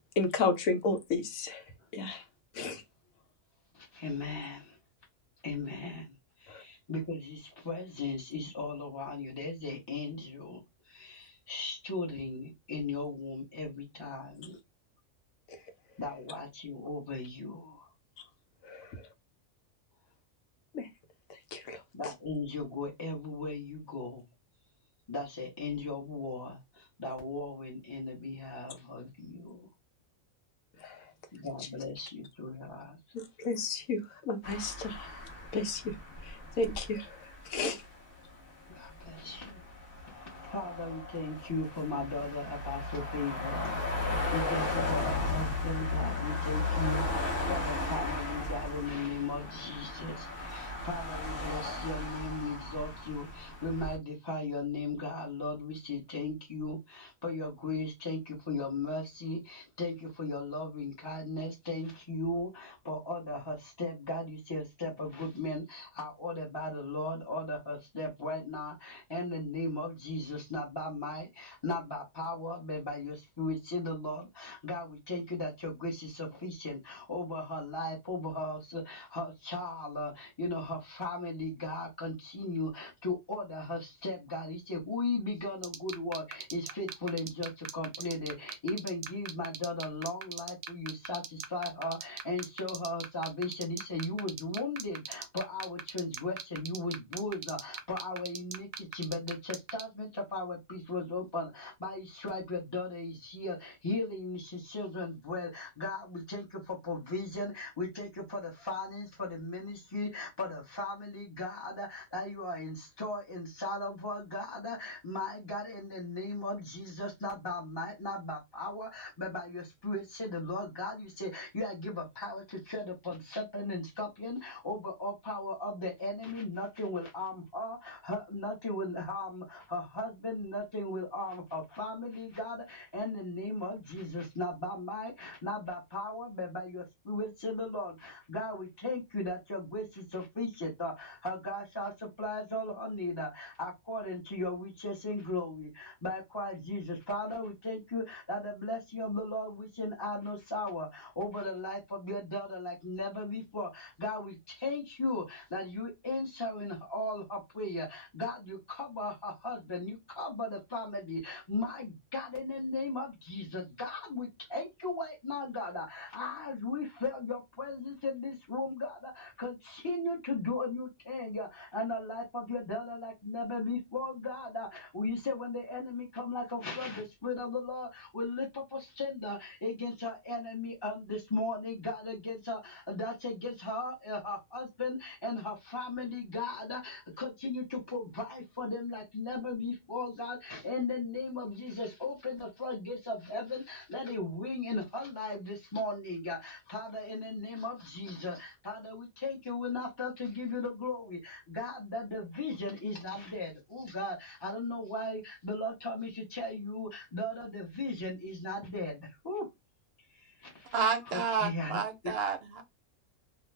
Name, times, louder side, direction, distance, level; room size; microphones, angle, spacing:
voice 1, 0.2-1.6 1.9-2.2 2.5-2.8 6.5-6.6 18.6-18.9 20.7-20.9 21.5-21.8 30.8-31.0 33.1-35.1 35.5-35.9 36.2-37.2 37.5-37.8, left 3 dB, 85° left, 1.1 m, -32 dB
voice 2, 3.7-4.8 5.4-14.6 16.0-17.9 21.9-24.3 25.1-29.7 31.3-33.0 38.7-39.8 40.1-209.5 210.1-210.8 211.1-212.1, left 2 dB, 25° left, 0.7 m, -37 dB
sound 1, 34.4-54.0, left 3 dB, 50° left, 0.9 m, -36 dB
sound 2, 85.6-99.8, right 8 dB, 85° right, 1.0 m, -38 dB
voice 3, 210.7-212.6, right 6 dB, 60° right, 0.7 m, -30 dB
2.5 x 2.2 x 3.2 m
omnidirectional pair, 1.4 m